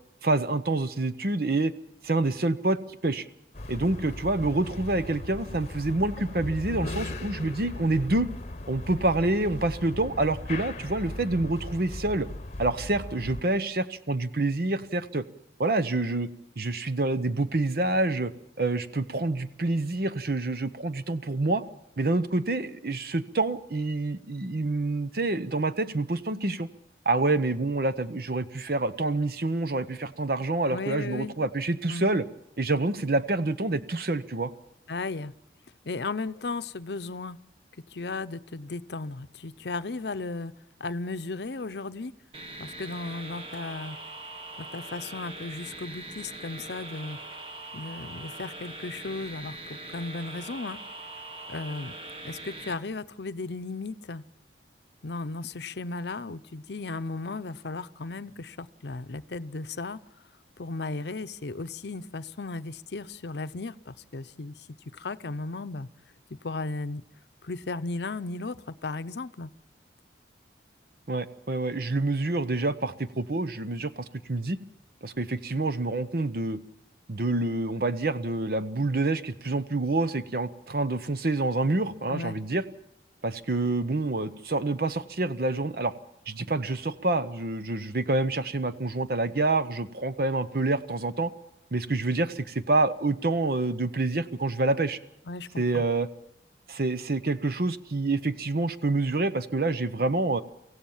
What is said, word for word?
phase intense de ses études et c'est un des seuls potes qui pêche. Et donc, heu, tu vois, me retrouver avec quelqu'un, ça me faisait moins le culpabiliser dans le sens où je me dis qu'on est deux, on peut parler, on passe le temps. Alors que là, tu vois, le fait de me retrouver seul, alors certes, je pêche, certes, je prends du plaisir, certes, voilà, je je je suis dans des beaux paysages, heu, je peux prendre du plaisir, je je je prends du temps pour moi. Mais d'un autre côté, ce temps, il il il mmh, tu sais, dans ma tête, je me pose plein de questions. Ah ouais, mais bon, là, tu j'aurais pu faire tant de missions, j'aurais pu faire tant d'argent, alors que Oui, là, je oui, me oui. retrouve à pêcher tout Mmh. seul et j'ai l'impression que c'est de la perte de temps d'être tout seul, tu vois? Aïe. Et en même temps, ce besoin que tu as de te détendre, tu, tu arrives à le, à le mesurer aujourd'hui? Parce que dans, dans ta, dans ta façon un peu jusqu'au boutiste comme ça de, de, de faire quelque chose, alors pour plein de bonnes raisons, hein, euh, est-ce que tu arrives à trouver des limites dans, dans ce schéma-là où tu te dis, il y a un moment, il va falloir quand même que je sorte la, la tête de ça pour m'aérer? C'est aussi une façon d'investir sur l'avenir parce que si, si tu craques à un moment, bah, tu pourras plus faire ni l'un ni l'autre, par exemple. Ouais, ouais, ouais, je le mesure déjà par tes propos, je le mesure par ce que tu me dis, parce qu'effectivement, je me rends compte de de le on va dire, de la boule de neige qui est de plus en plus grosse et qui est en train de foncer dans un mur, voilà, j'ai Ouais. envie de dire. Parce que bon, heu, sor ne pas sortir de la journée alors, je dis pas que je sors pas, je je je vais quand même chercher ma conjointe à la gare, je prends quand même un peu l'air de temps en temps, mais ce que je veux dire, c'est que c'est pas autant, heu, de plaisir que quand je vais à la pêche. Ouais, je C'est, comprends. heu, c'est c'est quelque chose qui effectivement je peux mesurer parce que là, j'ai vraiment,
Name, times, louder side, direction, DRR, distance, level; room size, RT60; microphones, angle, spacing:
voice 1, 0.2-1.7 2.0-3.3 3.7-8.3 8.7-12.3 12.6-15.2 15.6-16.3 16.6-18.3 18.6-21.6 22.0-26.7 27.1-32.2 32.6-34.5 71.1-73.9 74.3-74.6 75.0-76.6 77.1-82.6 83.2-85.9 86.3-91.3 91.7-95.0 95.6-96.1 96.7-100.4, right 2 dB, 55° right, 12 dB, 0.8 m, -27 dB
sound 1, 3.5-13.4, left 2 dB, 35° left, 1.0 m, -38 dB
voice 2, 6.7-7.1 30.7-31.4 31.9-32.2 34.9-35.3 35.8-37.4 37.9-40.5 40.8-42.1 42.6-44.0 44.6-47.2 47.7-50.8 51.5-51.9 52.2-54.2 55.0-60.0 60.6-65.9 66.3-67.0 67.4-69.5 82.1-82.4 95.3-95.8, left 3 dB, 70° left, 14 dB, 0.7 m, -35 dB
sound 2, 42.3-52.7, right 2 dB, 30° right, 1.5 m, -42 dB
25.0 x 16.0 x 7.2 m, 0.84 s
head